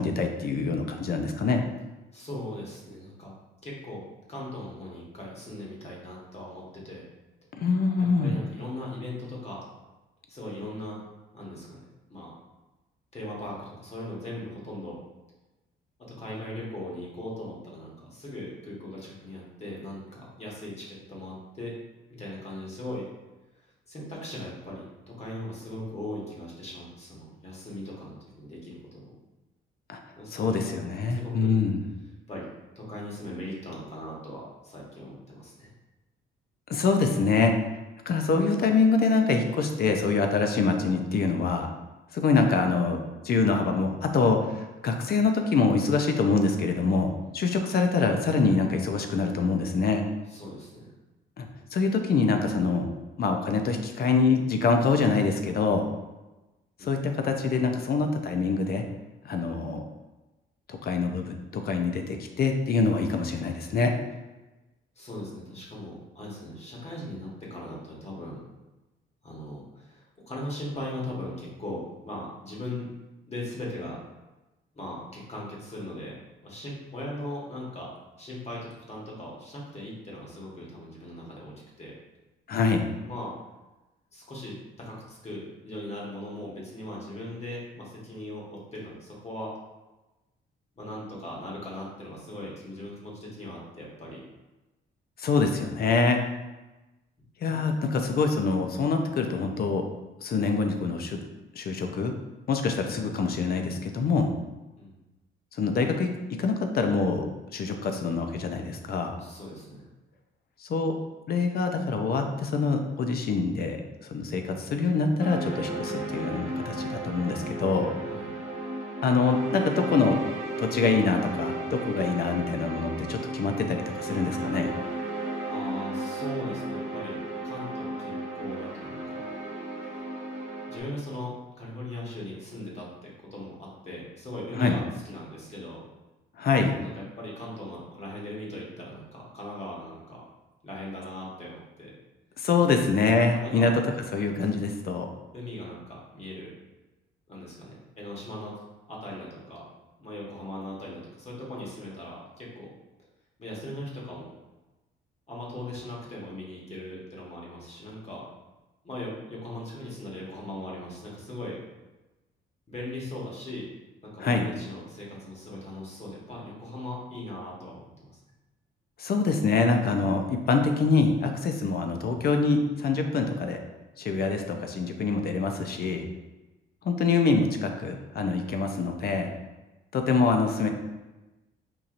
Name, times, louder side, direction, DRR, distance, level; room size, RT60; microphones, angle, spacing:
voice 1, 0.0-1.6 7.6-8.4 29.9-30.0 30.3-31.8 36.7-37.5 38.1-41.7 42.1-50.0 51.4-52.9 53.2-55.9 56.8-58.8 59.2-59.8 60.7-63.9 82.5-82.9 95.2-96.2 97.4-99.8 100.2-101.2 101.6-102.1 102.5-104.3 105.5-106.1 106.4-107.3 107.5-109.2 110.6-110.9 111.3-117.9 119.0-120.2 120.6-124.7 134.5-134.8 136.4-136.7 142.4-143.7 144.1-145.1 164.2-164.5 169.0-173.6 174.0-176.1 176.8-179.3 179.9-180.7, left 4 dB, 50° left, 5 dB, 0.5 m, -25 dB
voice 2, 2.1-3.3 3.6-7.0 7.9-9.6 10.3-11.0 11.3-11.8 12.1-12.3 13.1-15.0 16.2-21.7 22.2-23.0 23.9-29.1 30.1-30.7 31.1-31.5 32.3-35.7 47.2-47.3 50.3-50.9 56.8-57.1 65.0-68.4 69.2-72.9 73.3-74.0 74.7-76.1 76.4-77.9 78.2-81.9 83.0-83.3 84.1-89.5 90.8-94.2 97.5-97.6 102.8-103.1 104.8-105.0 109.2-109.9 118.0-118.3 125.5-129.2 130.7-133.6 133.8-135.8 136.8-140.2 140.6-141.9 142.7-142.8 143.3-143.8 145.3-146.5 147.3-148.5 148.9-149.6 150.0-152.7 153.4-154.3 155.3-158.2 158.8-161.6 162.7-163.7 164.0-168.2, left 1 dB, 35° left, -3 dB, 1.2 m, -39 dB
sound 1, 115.2-130.8, right 1 dB, 35° right, 0.9 m, -34 dB
4.5 x 2.7 x 2.5 m, 1.1 s
cardioid pair, 90°, 20 cm